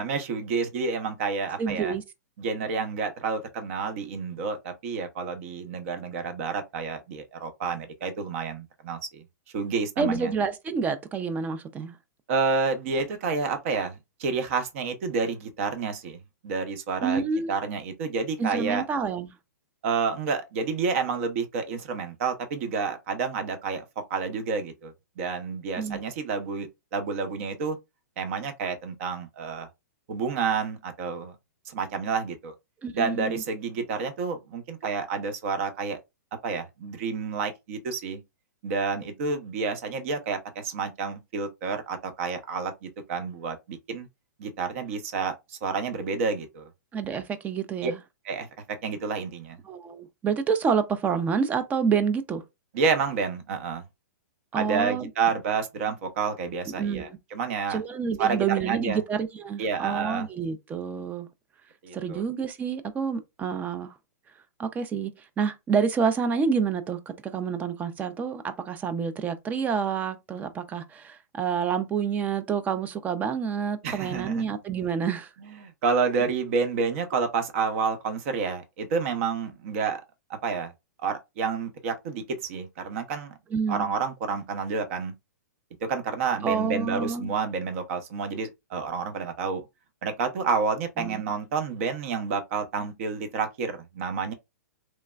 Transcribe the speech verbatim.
Namanya shoegaze, jadi emang kayak, apa ya, Shoegaze. genre yang nggak terlalu terkenal di Indo, tapi ya kalau di negara-negara barat kayak di Eropa, Amerika itu lumayan terkenal sih, shoegaze Eh, bisa namanya. jelasin nggak tuh kayak gimana maksudnya? Eee, dia itu kayak, apa ya, ciri khasnya itu dari gitarnya sih, dari suara Mmm, gitarnya itu jadi kayak instrumental ya? eee, enggak, jadi dia emang lebih ke instrumental, tapi juga kadang ada kayak vokalnya juga gitu. Dan Mmm. biasanya sih lagu lagu-lagunya itu temanya kayak tentang, eee, hubungan atau semacamnya lah gitu. Dan dari Mhm. segi gitarnya tuh mungkin kayak ada suara kayak, apa ya, dream-like gitu sih. Dan itu biasanya dia kayak pakai semacam filter atau kayak alat gitu kan buat bikin gitarnya bisa suaranya berbeda gitu. Ada efeknya gitu Iya, ya? kayak efek-efeknya gitulah intinya. Oh, berarti itu solo performance atau band gitu? Dia emang band, heeh. Ada Oh. gitar, bass, drum, vokal kayak biasa, iya. Mhm, Cuman ya cuman lebih suara gitarnya dominannya di aja. gitarnya. Iya, Oh, heeh. gitu. Seperti Seru itu. juga sih, aku eee, oke sih. Nah, dari suasananya gimana tuh ketika kamu nonton konser tuh, apakah sambil teriak-teriak, terus apakah, eee, lampunya tuh kamu suka banget, permainannya, atau gimana? Kalau dari band-band-nya kalau pas awal konser ya, itu memang nggak, apa ya, or yang teriak tuh dikit sih, karena kan Mmm. orang-orang kurang kenal juga kan. Itu kan karena band-band baru Oh. semua, band-band lokal semua, jadi, eee, orang-orang pada nggak tahu. Mereka tuh awalnya pengen Oh. nonton band yang bakal tampil di terakhir, namanya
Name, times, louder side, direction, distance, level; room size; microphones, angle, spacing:
voice 1, 0.0-2.0 2.4-9.2 9.5-10.3 12.3-18.8 19.8-23.8 24.1-27.8 28.2-29.7 30.1-31.3 31.7-32.5 32.9-36.0 36.4-38.2 38.6-44.1 44.4-46.7 47.8-47.9 48.2-48.5 48.8-49.6 52.7-53.8 54.5-57.8 58.2-59.0 59.6-60.3 61.8-62.2 73.8-74.4 75.4-80.0 80.3-80.7 81.0-83.4 83.7-85.1 85.9-89.6 90.0-94.3, right 5 dB, 50° right, 0.8 m, -29 dB
voice 2, 1.6-2.0 10.0-12.0 17.0-17.6 18.4-19.3 25.8-26.0 32.8-33.4 46.9-48.0 49.7-52.4 54.5-55.0 56.8-57.2 57.7-61.3 61.9-63.9 64.6-75.3 83.5-83.9 86.4-87.3 91.0-91.2, right 6 dB, 15° right, 0.4 m, -28 dB
3.2 x 2.1 x 2.4 m
hypercardioid pair, 120°, 9 cm